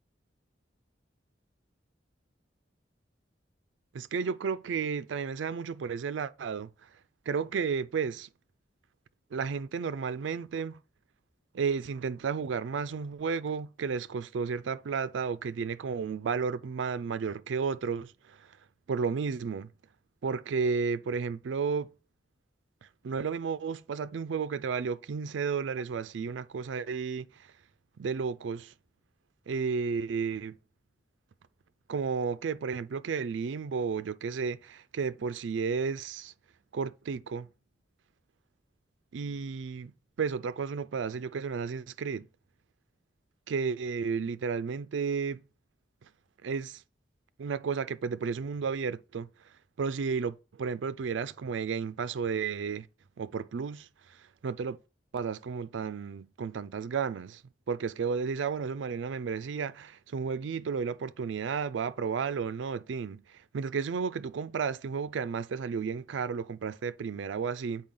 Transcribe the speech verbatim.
Es que yo creo que también se da mucho por ese lado. Creo que pues la gente normalmente eh, se intenta jugar más un juego que les costó cierta plata o que tiene como un valor ma- mayor que otros por lo mismo. Porque, por ejemplo, no es lo mismo vos pasarte un juego que te valió quince dólares o así, una cosa ahí de locos. eh, Como que, por ejemplo, que el Limbo, o yo qué sé, que de por sí es cortico. Y pues otra cosa uno puede hacer, yo que sé, un Assassin's Creed, que eh, literalmente es una cosa que pues de por sí es un mundo abierto, pero si lo, por ejemplo, lo tuvieras como de Game Pass o de o por Plus, no te lo pasas como tan con tantas ganas, porque es que vos decís, ah, bueno, eso me valió una membresía, es un jueguito, le doy la oportunidad, voy a probarlo o no, tin. Mientras que es un juego que tú compraste, un juego que además te salió bien caro, lo compraste de primera o así,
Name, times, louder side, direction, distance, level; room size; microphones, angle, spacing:
voice 1, 3.9-6.7 7.3-8.3 9.3-10.8 11.5-18.4 18.9-19.7 20.2-21.9 23.0-27.3 28.0-28.7 29.5-30.6 31.9-36.3 36.7-37.5 39.1-39.9 40.2-42.3 43.5-45.4 46.4-46.8 47.4-49.3 49.8-52.9 53.2-53.9 54.4-54.8 55.1-57.4 57.7-63.2 63.5-67.9, right 5 dB, 85° right, 0.4 m, -32 dB
7.7 x 4.4 x 3.8 m
head